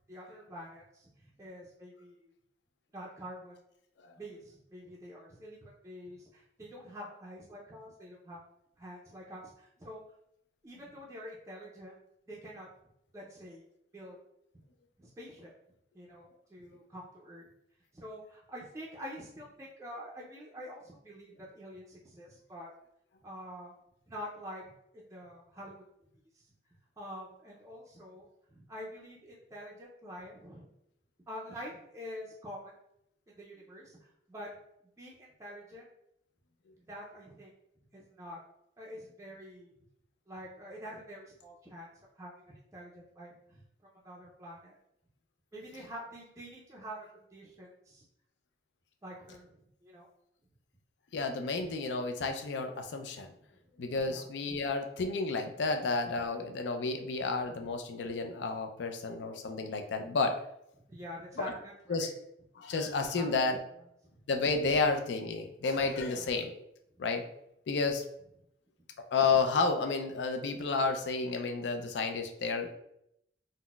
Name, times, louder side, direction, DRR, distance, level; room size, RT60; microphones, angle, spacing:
voice 1, 0.1-1.1 1.4-2.3 2.9-3.6 4.2-8.4 8.8-10.0 10.6-11.9 12.3-12.7 13.1-13.7 13.9-14.2 15.0-15.5 15.9-17.4 17.9-22.7 23.2-23.8 24.1-24.7 24.9-25.8 26.3-26.5 27.0-30.7 31.3-32.7 33.4-34.5 35.0-35.8 36.9-37.5 37.9-38.4 38.8-39.7 40.3-41.9 42.1-43.6 44.0-44.7 45.5-48.0 49.0-49.5 49.8-50.1 54.1-54.3 60.9-62.1 63.1-63.5 66.1-66.3, equal, 20° right, -4 dB, 0.4 m, -46 dB
voice 2, 51.1-53.3 53.8-60.4 61.9-62.1 62.6-63.6 64.3-66.5 67.0-67.2 67.7-68.0 69.1-72.8, left 4 dB, 80° left, 5 dB, 0.4 m, -31 dB
3.9 x 2.0 x 2.2 m, 0.77 s
head